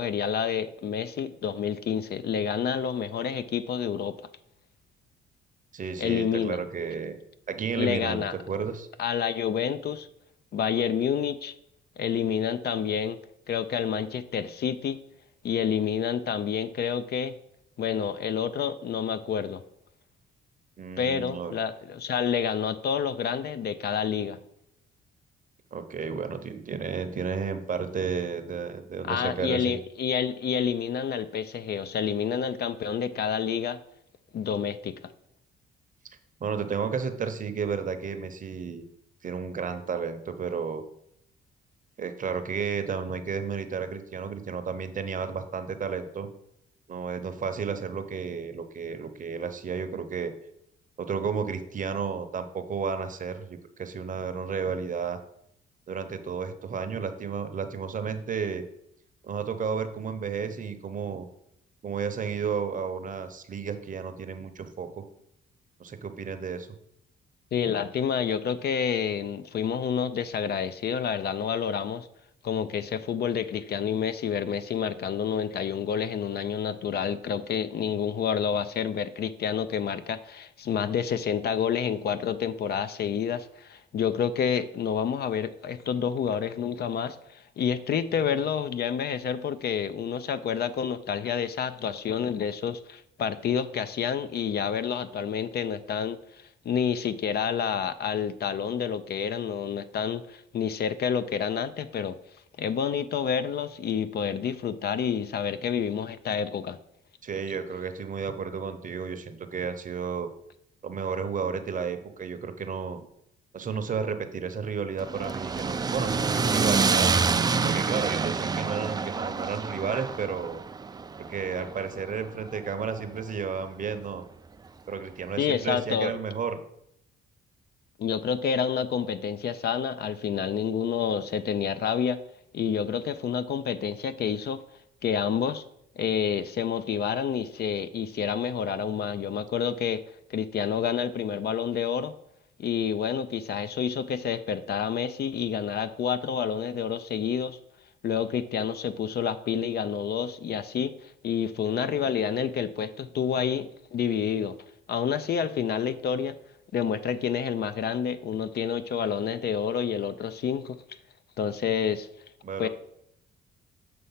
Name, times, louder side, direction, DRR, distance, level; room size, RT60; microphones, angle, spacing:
voice 1, 0.0-4.1 6.0-6.6 7.8-8.3 9.0-10.1 10.5-11.5 12.0-13.2 13.5-15.0 15.4-17.3 17.8-19.6 21.0-24.4 29.1-33.8 34.3-35.0 67.5-72.1 72.4-96.2 96.6-102.2 102.6-106.8 125.4-126.1 128.0-132.2 132.5-134.6 135.0-135.6 136.0-140.0 140.3-142.1 142.6-147.6 148.0-154.6 154.9-156.4 156.7-160.8 161.4-162.1 162.6-162.7, left 7 dB, 55° left, 12 dB, 0.5 m, -28 dB
voice 2, 5.7-7.2 7.5-8.9 20.8-21.5 25.7-29.8 36.4-38.9 39.2-40.8 42.0-46.3 46.9-50.3 51.0-55.2 55.9-58.6 59.2-61.3 61.8-65.0 65.8-66.7 107.2-110.3 110.8-113.1 113.5-117.1 117.6-120.6 121.2-124.2 124.9-126.6 162.4-162.7, right 6 dB, 40° right, 9 dB, 0.8 m, -32 dB
sound 1, 115.0-123.2, right 4 dB, 20° right, 0.4 m, -27 dB
6.9 x 3.3 x 5.6 m, 0.75 s
cardioid pair, 90°, 20 cm